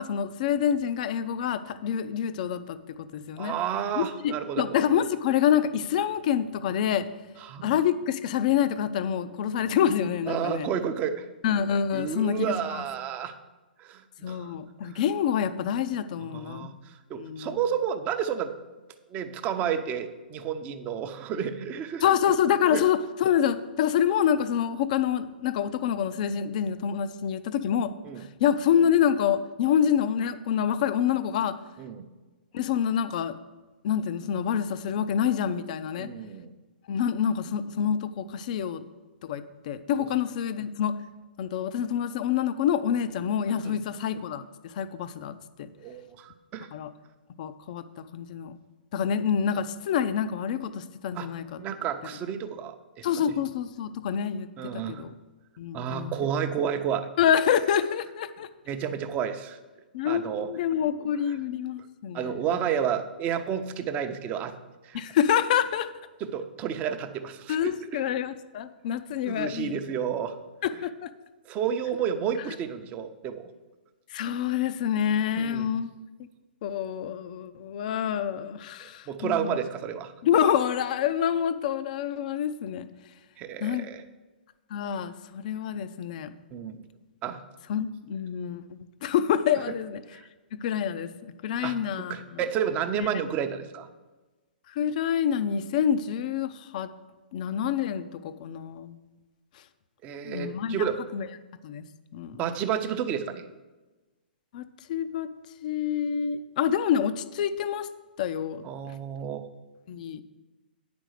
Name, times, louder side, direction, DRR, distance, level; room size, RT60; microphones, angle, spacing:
voice 1, 0.0-3.5 3.9-7.1 7.6-10.7 11.4-12.8 14.2-16.7 17.2-17.6 22.0-27.9 28.2-31.6 32.5-33.4 33.8-36.1 36.9-38.8 39.2-41.0 41.4-45.7 46.7-46.9 47.4-47.9 48.1-48.6 48.9-51.6 53.0-55.1 55.6-56.1 57.2-58.5 59.9-62.4 64.9-65.9 67.5-69.8 70.6-71.1 74.1-75.9 76.6-79.6 80.2-82.9 83.6-83.8 84.7-86.3 87.7-88.7 89.0-90.0 90.5-92.4 93.0-93.1 94.7-96.9 97.3-99.0 100.2-100.8 101.1-101.3 101.6-101.8 102.1-102.4 104.5-104.6 104.9-105.3 105.6-107.9 108.2-108.6 109.9-110.2, left 9 dB, 50° left, 12 dB, 0.5 m, -27 dB
voice 2, 3.4-4.8 7.4-7.7 10.3-11.2 11.9-13.3 13.8-14.5 14.9-15.0 16.3-18.5 19.1-22.0 22.7-22.8 28.0-28.3 31.8-32.1 36.0-36.5 43.6-43.8 45.8-46.7 51.1-51.3 51.6-53.2 54.6-55.0 55.7-57.1 58.7-59.6 60.0-60.5 62.1-64.5 64.8-65.0 66.2-68.0 69.2-70.4 71.5-73.5 75.3-75.7 79.1-80.1 83.4-84.0 86.5-86.8 87.2-87.4 90.1-90.2 91.6-93.9 100.0-101.0 102.4-103.4 108.6-109.5, right 8 dB, 25° right, 8 dB, 0.7 m, -31 dB
8.9 x 5.2 x 6.4 m, 1.2 s
hypercardioid pair, 130°, 5 cm